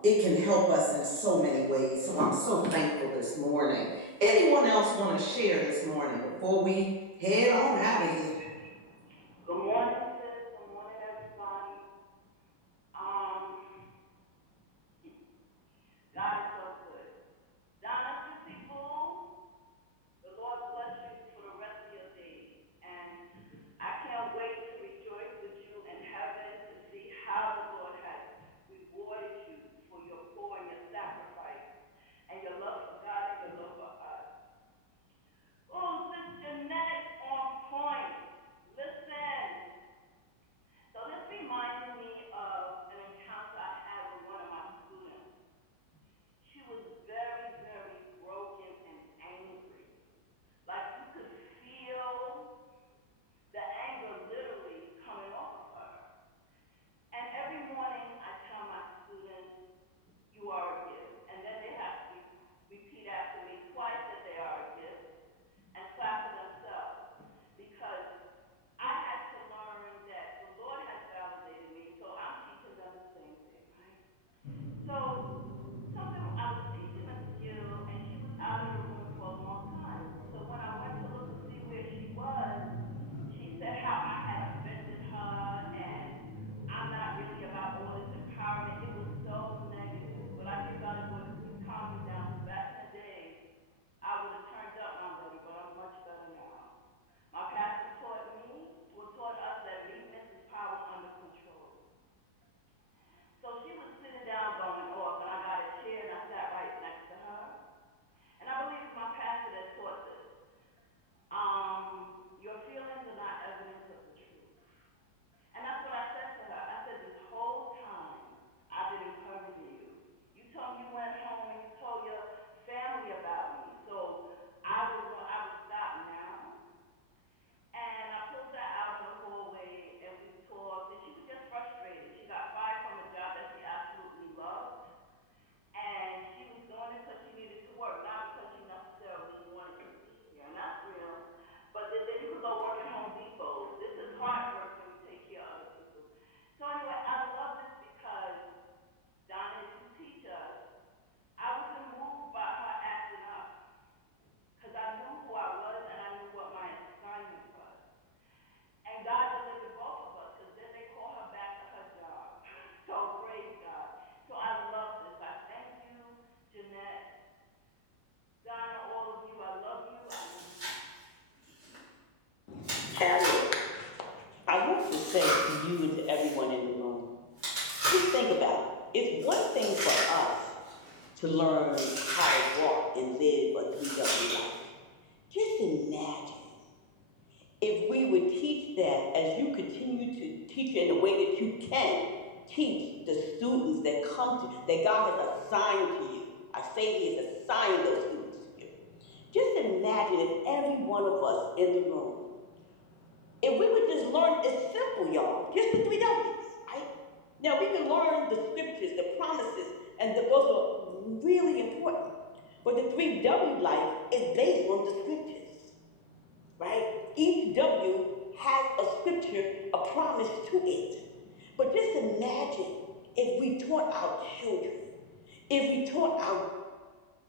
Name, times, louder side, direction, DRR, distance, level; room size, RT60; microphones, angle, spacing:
voice 1, 0.0-6.8 7.2-8.3, equal, 60° right, -6 dB, 2.2 m, -27 dB
voice 2, 8.3-11.9 12.9-13.9 15.0-15.1 16.1-17.1 17.8-19.2 20.2-22.5 22.8-31.6 32.0-34.2 35.7-38.1 38.7-39.6 40.8-45.2 46.4-49.9 50.7-52.5 53.5-56.0 57.1-58.8 59.1-59.5 60.3-62.2 62.7-65.0 65.7-67.3 67.6-68.1 68.8-74.0 74.9-75.2 75.9-82.6 83.3-86.1 86.7-93.3 94.0-96.8 97.3-101.7 103.1-107.5 108.2-110.2 111.3-114.8 115.5-118.4 118.7-120.0 120.3-126.6 127.7-134.7 135.7-147.7 147.9-148.4 149.3-150.5 151.4-153.4 154.6-156.8 157.0-157.8 158.3-158.6 158.8-166.1 166.5-167.0 168.4-170.8, right 1 dB, 10° left, -5 dB, 0.5 m, -41 dB
sound 1, 74.4-92.5, left 1 dB, 55° left, 1.3 m, -42 dB
Chewing mastication, 170.1-170.8 171.0-171.1 171.6-171.8 172.6-173.5 174.8-176.4 177.4-178.3 179.2-180.4 180.7-181.0 181.7-182.6 183.7-184.6, equal, 35° right, 2.3 m, -33 dB
voice 3, 172.5-174.0 174.5-177.0 177.9-178.6 178.9-180.5 181.2-184.5 185.3-186.5 187.6-192.0 192.5-196.2 196.5-198.2 198.6-198.7 199.3-202.1 203.4-206.3 206.7-206.8 207.4-208.9 209.2-209.7 210.0-211.9 212.6-215.4 216.6-216.8 217.2-218.0 218.3-219.5 219.8-221.0 221.4-222.7 223.2-224.7 225.5-226.5, left 3 dB, 70° left, 1 dB, 1.4 m, -29 dB
8.3 x 3.8 x 3.2 m, 1.4 s
omnidirectional pair, 2.0 m